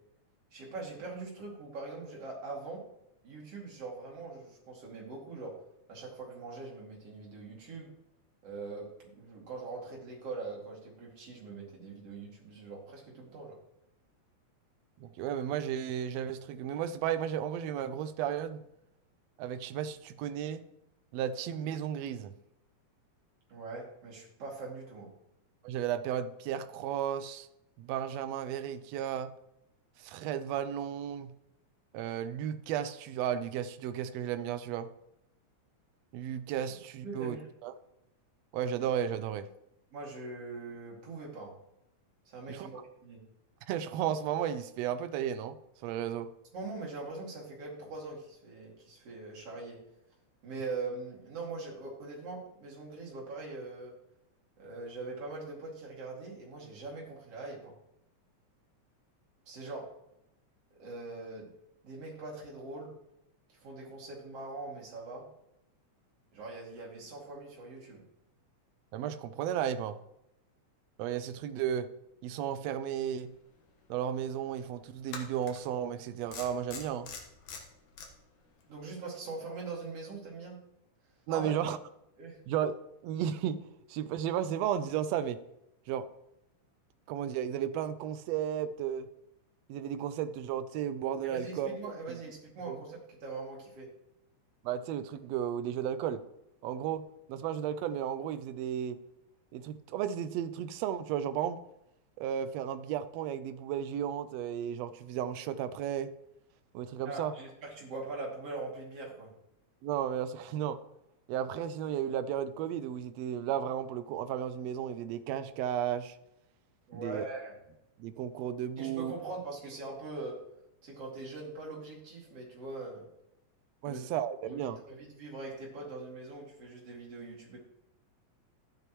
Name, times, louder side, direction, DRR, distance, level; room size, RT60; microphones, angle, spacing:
voice 1, 0.5-2.8 3.2-5.5 5.9-7.9 8.4-13.6 23.5-25.1 37.0-37.5 39.9-41.5 42.3-43.2 46.5-49.8 50.4-53.9 54.6-57.7 59.5-59.9 60.7-61.5 61.8-62.9 63.5-65.3 66.3-68.0 78.7-80.6 81.3-81.5 82.2-82.4 91.2-93.9 107.1-109.3 116.9-117.5 118.8-120.4 120.8-123.1 123.9-124.1 124.4-127.6, right 3 dB, 55° right, -3 dB, 3.6 m, -42 dB
voice 2, 15.0-18.6 19.4-20.6 21.1-22.3 25.6-27.5 27.8-29.3 30.0-31.3 31.9-34.9 36.1-37.4 37.6-37.7 38.5-39.5 42.5-42.7 43.7-45.6 45.8-46.3 68.9-70.0 71.0-71.9 72.2-73.3 73.9-77.1 81.3-81.8 82.5-82.8 83.0-85.4 85.9-86.1 87.1-89.1 89.7-91.8 92.7-92.8 94.6-96.2 96.6-99.0 99.5-101.6 102.2-106.1 106.7-107.3 109.8-110.8 111.3-116.2 116.9-117.3 118.0-119.1 123.8-124.8, right 9 dB, 75° right, 11 dB, 1.6 m, -34 dB
sound 1, 73.7-73.8 75.1-75.6 76.3-78.1, left 5 dB, 85° left, 2.9 m, -43 dB
12.5 x 9.9 x 3.1 m, 0.83 s
omnidirectional pair, 3.3 m